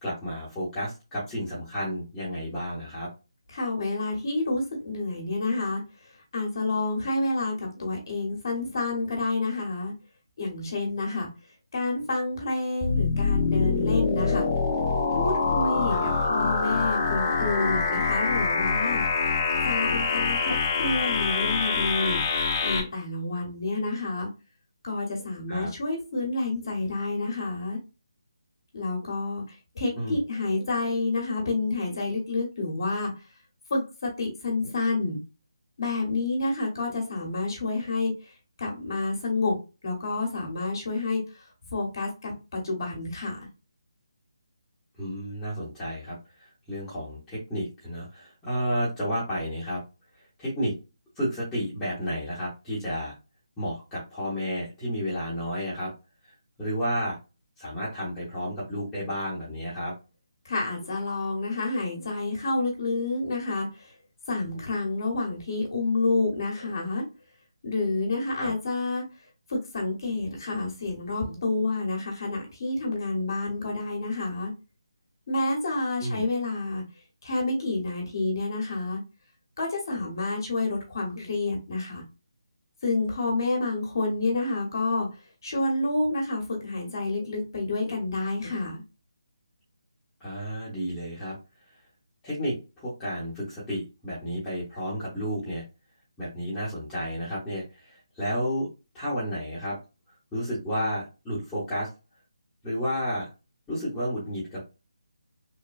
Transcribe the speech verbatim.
กลับมาโฟกัสกับสิ่งสำคัญยังไงบ้างนะครับค่ะเวลาที่รู้สึกเหนื่อยเนี่ยนะคะอาจจะลองให้เวลากับตัวเองสั้นๆก็ได้นะคะอย่างเช่นนะคะการฟังเพลงหรือการเดินเล่นนะคะพูดคุยกับพ่อแม่คนอื่นนะคะหรือว่าจะเป็นการทบทวนในเรื่องดีๆในแต่ละวันเนี่ยนะคะก็จะสาครับมารถช่วยฟื้นแรงใจได้นะคะ แล้วก็เทคอืมนิคหายใจนะคะเป็นหายใจลึกๆหรือว่าฝึกสติสั้นๆแบบนี้นะคะก็จะสามารถช่วยให้กลับมาสงบแล้วก็สามารถช่วยให้โฟกัสกับปัจจุบันค่ะอืมน่าสนใจครับเรื่องของเทคนิคเนาะเอ่อจะว่าไปเนี่ยครับเทคนิคฝึกสติแบบไหนล่ะครับที่จะเหมาะกับพ่อแม่ที่มีเวลาน้อยอะครับหรือว่าสามารถทำไปพร้อมกับลูกได้บ้างแบบนี้ครับค่ะอาจจะลองนะคะหายใจเข้าลึกๆนะคะสามครั้งระหว่างที่อุ้มลูกนะคะหรือนะคะครับอาจจะฝึกสังเกตค่ะเสียงรอบตัวนะคะขณะที่ทำงานบ้านก็ได้นะคะ แม้จะอืม ใช้เวลาแค่ไม่กี่นาทีเนี่ยนะคะก็จะสามารถช่วยลดความเครียดนะคะซึ่งพ่อแม่บางคนเนี่ยนะคะก็ชวนลูกนะคะฝึกหายใจลึกๆไปด้วยกันได้ค่ะ อาดีเลยครับเทคนิคพวกการฝึกสติแบบนี้ไปพร้อมกับลูกเนี่ยแบบนี้น่าสนใจนะครับเนี่ยแล้วถ้าวันไหนครับรู้สึกว่าหลุดโฟกัสหรือว่ารู้สึกว่าหงุดหงิดกับ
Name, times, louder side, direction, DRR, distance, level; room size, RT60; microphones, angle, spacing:
voice 1, 0.0-3.1 15.9-16.2 25.5-25.7 30.0-30.2 45.0-49.8 50.2-50.7 51.1-53.1 53.6-55.9 56.6-57.2 57.6-59.9 68.4-68.5 76.0-76.2 90.2-91.4 92.2-95.6 96.2-98.7 98.9-99.8 100.3-101.9 102.6-103.3 103.7-104.6, equal, 10° left, -10 dB, 0.9 m, -31 dB
voice 2, 3.5-9.9 10.4-11.3 11.7-14.5 15.1-19.0 19.6-22.2 22.6-24.3 24.8-27.8 28.7-33.1 33.7-35.2 35.8-43.4 60.4-63.9 64.3-67.0 67.6-69.0 69.5-74.5 75.3-76.8 77.2-79.0 79.6-82.0 82.8-85.1 85.4-88.8, left 2 dB, 50° left, 0 dB, 1.0 m, -29 dB
sound 1, 12.8-22.8, left 4 dB, 30° left, 0.5 m, -25 dB
3.1 x 2.1 x 2.4 m, 0.29 s
figure-of-eight pair, 160°, 3 cm